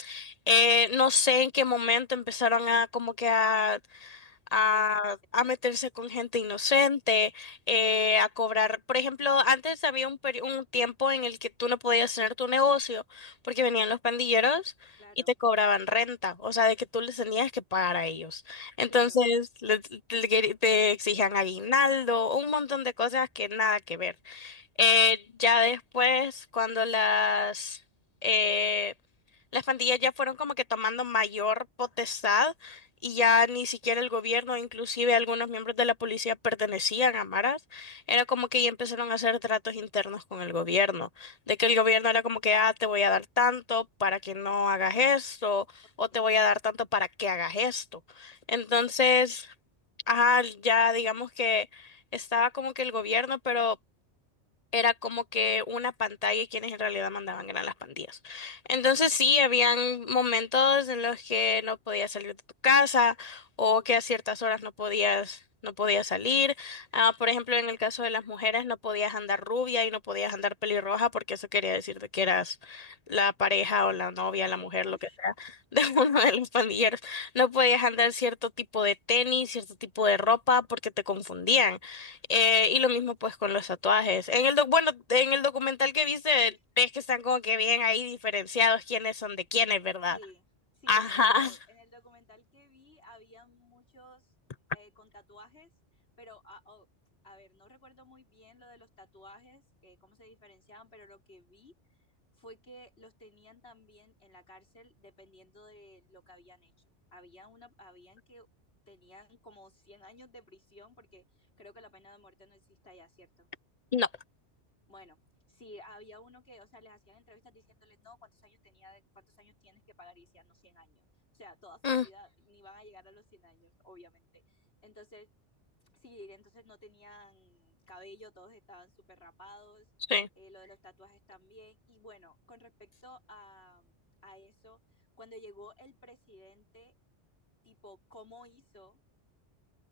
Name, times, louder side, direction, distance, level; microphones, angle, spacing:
voice 1, 0.0-14.7 15.4-27.8 28.2-28.9 29.5-45.6 46.0-47.8 48.2-49.5 50.1-53.8 54.7-62.4 62.6-75.0 75.2-86.5 86.8-90.2 90.9-91.5 113.9-114.1 121.8-122.1 130.1-130.3, left 5 dB, 40° left, 0.9 m, -27 dB
voice 2, 15.0-15.4 18.9-19.2 66.9-67.0 74.8-75.2 86.4-86.6 90.1-90.5 90.8-94.3 94.7-95.7 96.2-96.9 97.2-101.7 102.4-106.7 107.1-108.5 108.9-113.5 114.9-115.2 115.5-121.0 121.3-125.3 126.0-129.9 130.4-134.0 134.2-136.9 137.6-139.0, left 1 dB, 60° left, 6.0 m, -54 dB
omnidirectional pair, 1.2 m